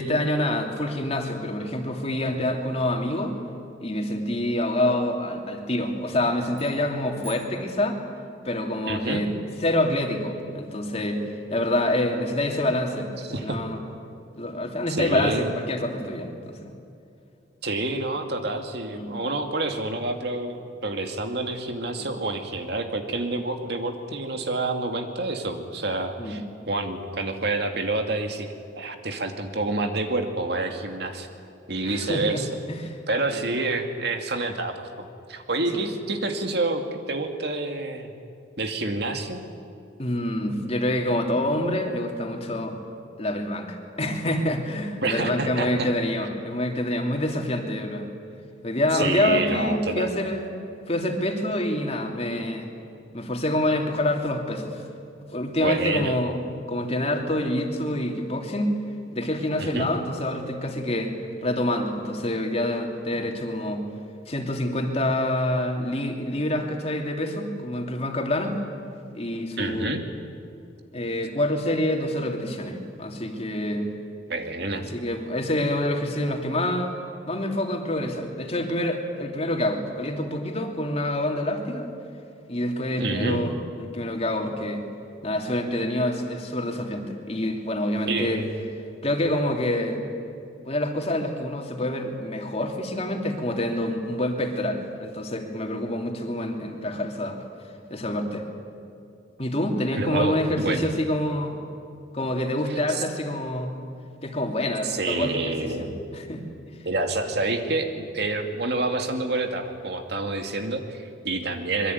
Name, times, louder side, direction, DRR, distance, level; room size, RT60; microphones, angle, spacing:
voice 1, 0.0-3.4 3.8-8.0 8.4-9.3 9.6-11.2 11.5-13.8 14.3-16.7 18.9-19.1 21.9-22.1 26.2-26.4 31.8-32.4 32.7-33.0 33.3-33.4 35.7-35.8 40.0-42.8 43.2-48.1 48.6-50.5 50.9-52.7 53.1-54.8 55.3-56.3 56.7-58.7 59.1-61.1 61.4-63.8 64.3-68.6 69.1-70.0 70.9-73.9 74.9-76.9 77.3-81.9 82.5-84.8 85.2-88.4 89.0-90.0 90.6-97.4 97.9-98.4 99.4-101.6 102.1-103.7 104.2-105.9 106.1-106.4 106.7-106.8, left 1 dB, 35° left, 2 dB, 3.0 m, -27 dB
sound 1, 6.5-8.4, left 1 dB, 10° right, 5.1 m, -50 dB
voice 2, 8.9-9.2 13.2-13.6 14.9-15.5 17.6-26.4 26.7-31.3 31.7-32.5 33.1-38.1 38.6-39.4 45.0-45.9 48.9-50.1 55.6-56.2 59.6-59.9 69.6-70.0 74.3-74.9 83.0-83.4 88.1-88.5 99.9-100.8 102.7-103.0 104.8-105.9 106.8-111.9, right 2 dB, 60° right, 5 dB, 2.4 m, -28 dB
25.5 x 23.0 x 9.6 m, 2.5 s
head